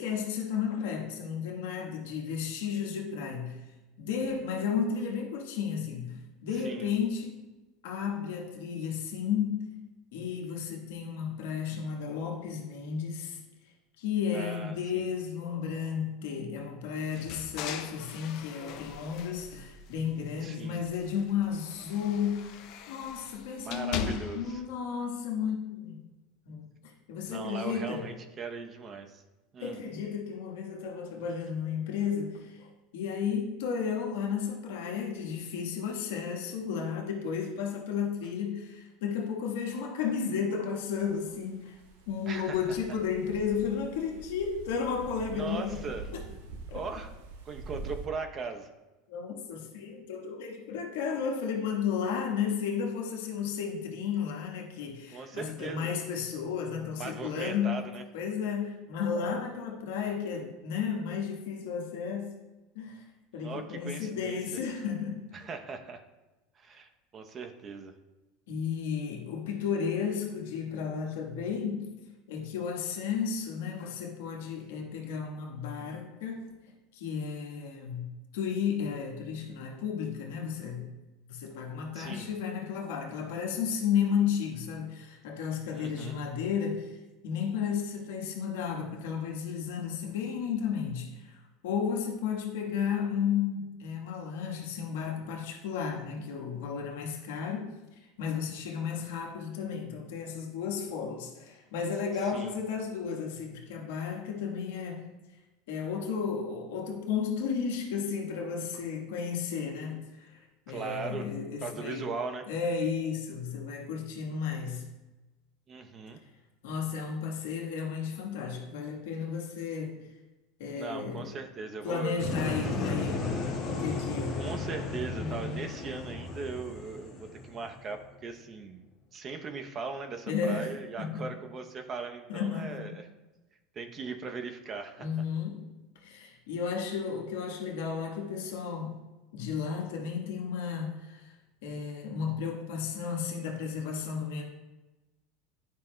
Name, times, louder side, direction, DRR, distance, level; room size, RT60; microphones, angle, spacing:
voice 1, 0.0-3.6 4.0-7.4 7.8-9.8 10.1-13.4 14.0-26.0 26.4-28.1 29.6-41.8 42.1-45.9 46.7-46.8 49.1-57.8 58.1-62.4 62.7-63.0 63.3-65.4 68.5-71.9 72.3-76.5 76.9-80.9 81.3-91.4 91.6-97.7 98.2-105.1 105.7-112.1 112.5-114.8 116.6-120.1 120.6-121.4 121.8-124.5 125.2-125.6 130.3-130.7 131.0-131.3 132.3-132.9 135.0-135.7 136.0-138.9 139.3-141.3 141.6-144.4, left 7 dB, 80° left, 0 dB, 1.3 m, -33 dB
voice 2, 14.3-15.1 20.4-20.8 23.6-24.6 27.3-29.2 29.5-29.8 42.3-42.8 45.3-46.1 46.7-47.1 47.4-48.7 55.1-55.9 57.0-58.0 63.3-64.4 65.3-66.0 66.6-67.9 81.9-82.3 85.7-86.2 102.2-102.6 110.7-111.3 111.6-112.5 115.7-116.2 120.7-122.6 124.4-128.8 129.1-133.1 133.7-135.1, right 4 dB, 35° right, 6 dB, 0.7 m, -39 dB
sound 1, 17.1-20.3 20.7-24.6, left 8 dB, 60° left, 0.5 m, -41 dB
sound 2, 40.9-41.3 41.7-48.1, right 3 dB, 85° right, 0.8 m, -45 dB
sound 3, 122.2-128.1, left 3 dB, 40° left, 1.4 m, -35 dB
9.8 x 5.4 x 2.2 m, 1.1 s
supercardioid pair, 115°, 0 cm